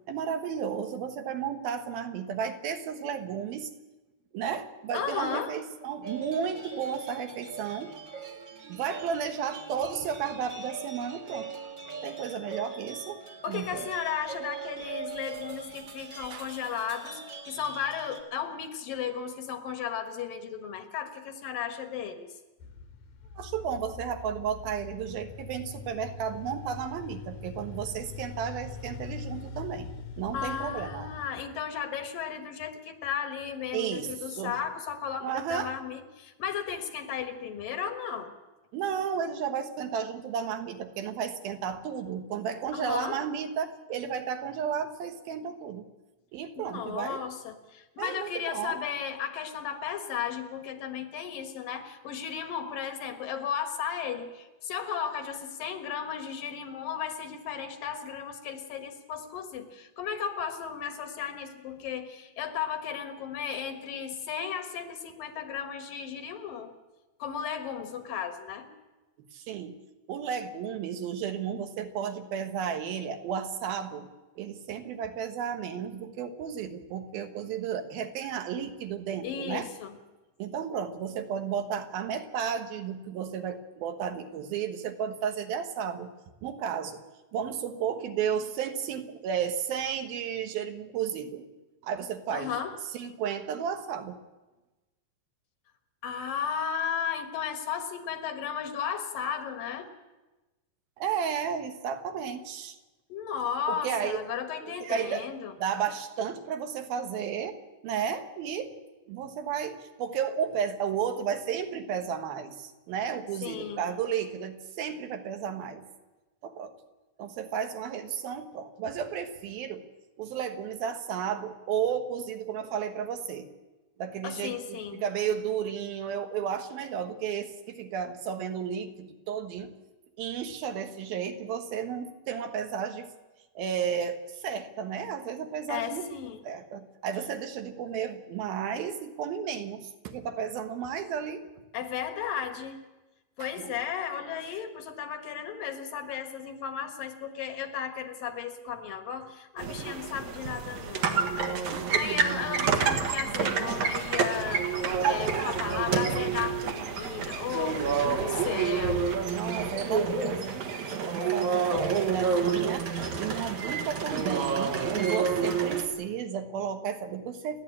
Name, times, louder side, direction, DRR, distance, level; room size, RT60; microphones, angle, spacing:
voice 1, 0.1-3.7 4.3-7.9 8.7-11.5 12.0-13.2 13.5-13.9 16.3-16.4 23.4-29.9 30.2-31.1 33.7-34.6 35.2-35.7 38.7-45.9 46.3-47.2 48.0-48.8 69.3-69.8 70.1-74.1 74.4-79.7 80.4-86.1 86.4-87.0 87.3-91.5 91.8-92.5 92.9-94.2 101.0-102.8 103.7-104.2 104.7-105.3 105.6-107.6 107.8-108.7 109.1-115.9 116.4-116.7 117.2-119.8 120.2-123.5 124.0-129.7 130.2-133.1 133.6-136.1 136.4-141.5 143.4-143.8 151.7-152.4 158.3-158.6 159.3-162.9 163.2-167.6, right 7 dB, 80° right, 7 dB, 3.2 m, -33 dB
voice 2, 4.9-5.5 13.4-22.3 30.3-38.3 42.7-43.2 46.6-66.7 67.2-68.7 79.2-80.0 92.3-92.7 96.0-99.9 103.1-105.5 113.4-113.8 124.2-125.0 135.7-136.4 141.7-142.8 143.4-151.3 151.7-154.7 155.0-159.1, left 8 dB, 70° left, 6 dB, 3.2 m, -35 dB
sound 1, 6.0-18.2, right 6 dB, 40° right, 2.0 m, -42 dB
sound 2, 22.6-31.2, left 4 dB, 90° left, 3.8 m, -42 dB
sound 3, 149.6-165.9, right 6 dB, 60° right, 2.8 m, -28 dB
29.5 x 11.0 x 8.6 m, 1.1 s
omnidirectional pair, 4.2 m